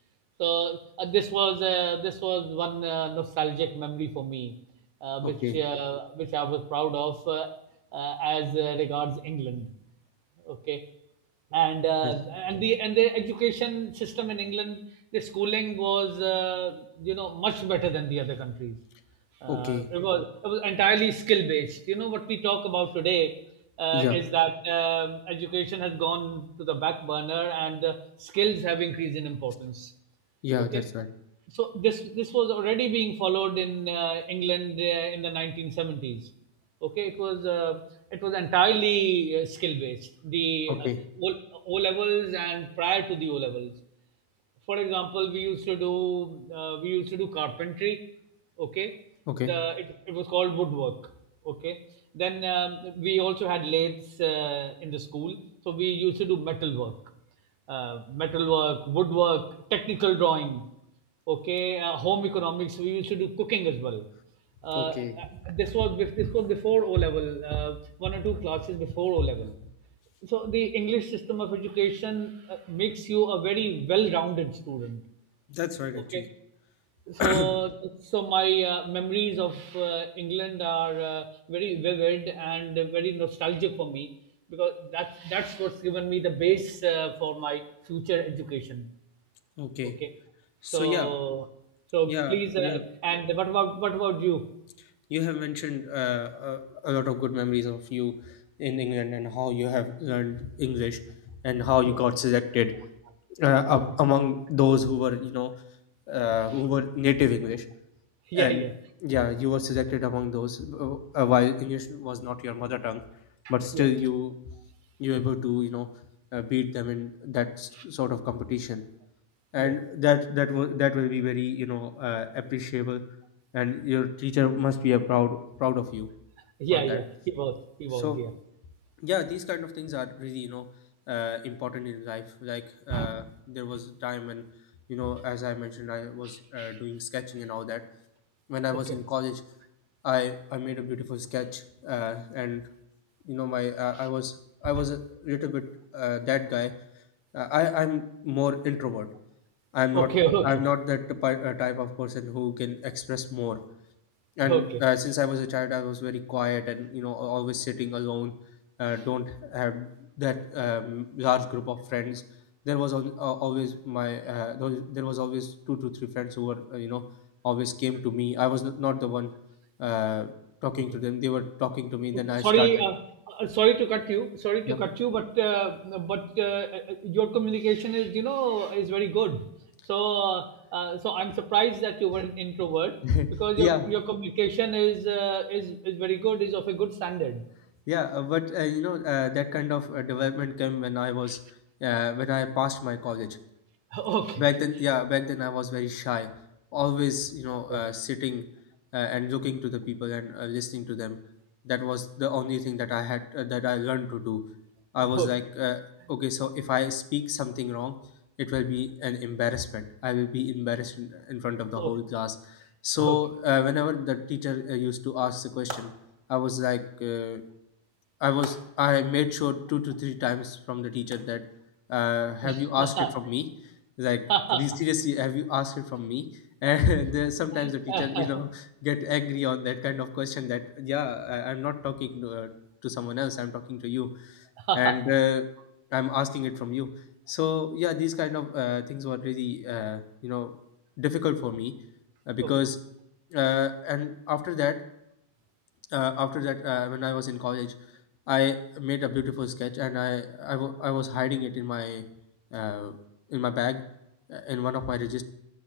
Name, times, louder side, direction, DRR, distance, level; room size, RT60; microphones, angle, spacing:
voice 1, 0.4-4.5 5.0-7.5 7.9-9.7 10.4-10.8 11.5-14.8 15.1-18.8 19.4-23.3 23.8-29.9 30.7-30.8 31.5-36.3 36.8-37.8 38.1-40.9 41.2-43.7 44.7-48.0 48.6-48.9 49.4-50.9 51.5-51.8 52.1-55.4 55.7-56.9 57.7-59.5 59.7-60.6 61.3-64.1 64.6-69.5 70.2-75.0 76.1-76.2 77.1-77.7 78.0-84.1 84.5-87.6 87.9-88.9 90.0-90.1 90.7-91.5 91.9-94.4 101.9-102.0 103.7-103.8 108.3-108.7 113.5-113.9 119.6-119.7 126.6-128.3 132.9-133.1 136.2-136.8 149.9-150.5 154.4-154.8 172.4-173.0 173.3-179.4 179.9-183.0 183.4-187.4 193.9-194.4 197.7-197.8 205.1-205.3 211.8-211.9 213.0-213.2 222.4-223.1 224.3-224.6 227.5-228.4 234.7-235.0 242.4-242.5, right 10 dB, 80° right, 12 dB, 1.9 m, -28 dB
voice 2, 5.2-5.6 12.0-12.1 19.5-19.9 23.9-24.2 30.4-31.1 40.7-41.0 49.3-49.5 64.8-65.1 75.5-76.3 77.2-77.5 89.6-89.9 90.6-91.1 92.1-92.8 95.1-101.0 101.4-102.7 103.4-105.5 106.1-107.7 108.3-108.7 109.0-113.0 113.5-114.3 115.0-115.9 116.3-118.8 119.5-123.0 123.5-126.1 126.7-127.0 127.9-128.2 129.0-130.7 131.1-134.4 134.9-137.8 138.5-139.4 140.0-142.6 143.3-144.3 144.6-145.6 145.9-146.7 147.3-149.1 149.7-150.1 150.4-153.6 154.4-158.3 158.8-159.9 160.2-162.2 162.7-167.0 167.4-169.3 169.8-170.3 170.6-172.7 174.7-174.8 183.0-183.3 183.6-183.9 187.9-191.4 191.8-193.4 194.4-196.3 196.7-198.4 198.9-201.2 201.7-204.4 204.9-205.8 206.1-208.0 208.4-215.9 216.3-217.4 218.2-221.4 221.9-223.5 224.0-224.2 224.5-226.3 226.6-232.5 232.8-234.5 234.8-235.4 235.9-236.9 237.3-240.5 241.0-241.7 242.3-242.8 243.3-244.8 245.9-247.7 248.3-252.0 252.5-253.0 253.3-253.8 254.3-255.2, left 11 dB, 85° left, 9 dB, 2.5 m, -28 dB
sound 1, 215.7-216.3 218.4-219.0 221.1-221.2, right 3 dB, 45° right, 0.9 m, -40 dB
13.5 x 6.5 x 8.7 m, 0.81 s
omnidirectional pair, 3.7 m